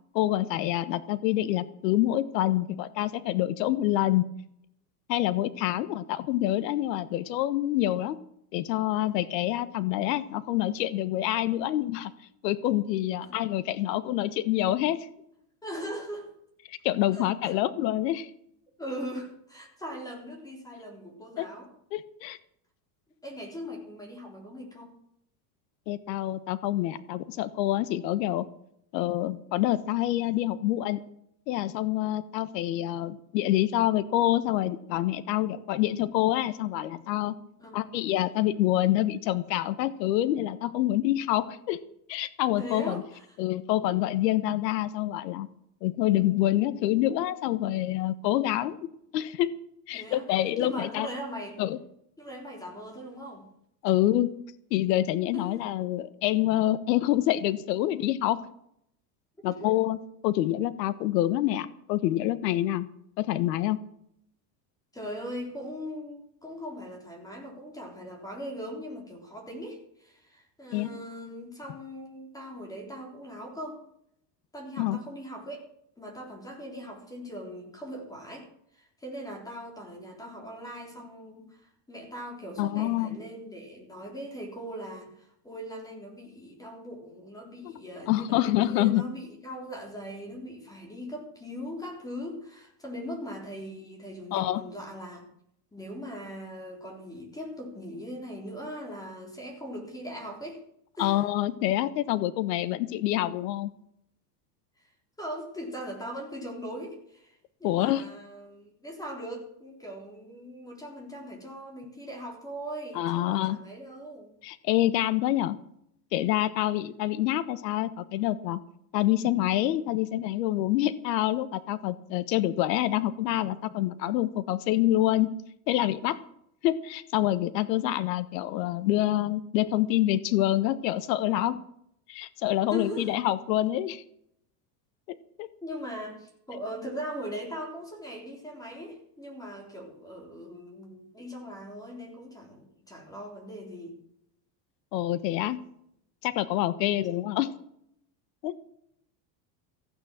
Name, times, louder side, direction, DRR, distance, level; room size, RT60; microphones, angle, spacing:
voice 1, 0.1-4.2 5.1-8.2 8.5-12.1 12.4-15.1 16.7-18.3 21.4-21.5 21.9-22.4 25.9-28.4 28.9-31.0 31.5-37.3 37.7-41.8 42.1-43.0 43.4-45.5 45.8-48.8 49.1-49.5 49.9-51.1 51.6-51.8 53.8-54.3 54.7-58.4 59.4-60.0 60.2-62.9 63.2-63.8 70.7-70.9 74.8-75.0 82.6-83.2 87.6-87.7 88.1-89.0 94.3-94.6 101.0-103.7 107.6-108.1 112.9-113.6 114.4-115.6 116.1-118.6 118.9-125.3 125.7-126.2 126.6-131.6 132.1-134.0 135.1-135.5 144.9-145.6 146.2-147.5 148.4-148.5, left 14 dB, 90° left, 14 dB, 1.3 m, -26 dB
voice 2, 15.6-16.3 17.1-17.5 18.8-21.7 23.2-24.9 37.6-37.9 42.6-43.2 49.9-51.6 52.2-53.5 55.3-55.5 59.4-59.8 64.9-73.8 74.5-75.7 76.0-78.5 78.7-95.2 95.7-100.6 101.0-101.3 105.2-114.3 132.7-133.1 135.6-144.0 146.8-147.1, equal, 5° left, 1 dB, 3.6 m, -40 dB
15.5 x 9.0 x 7.6 m, 0.73 s
supercardioid pair, 155°, 48 cm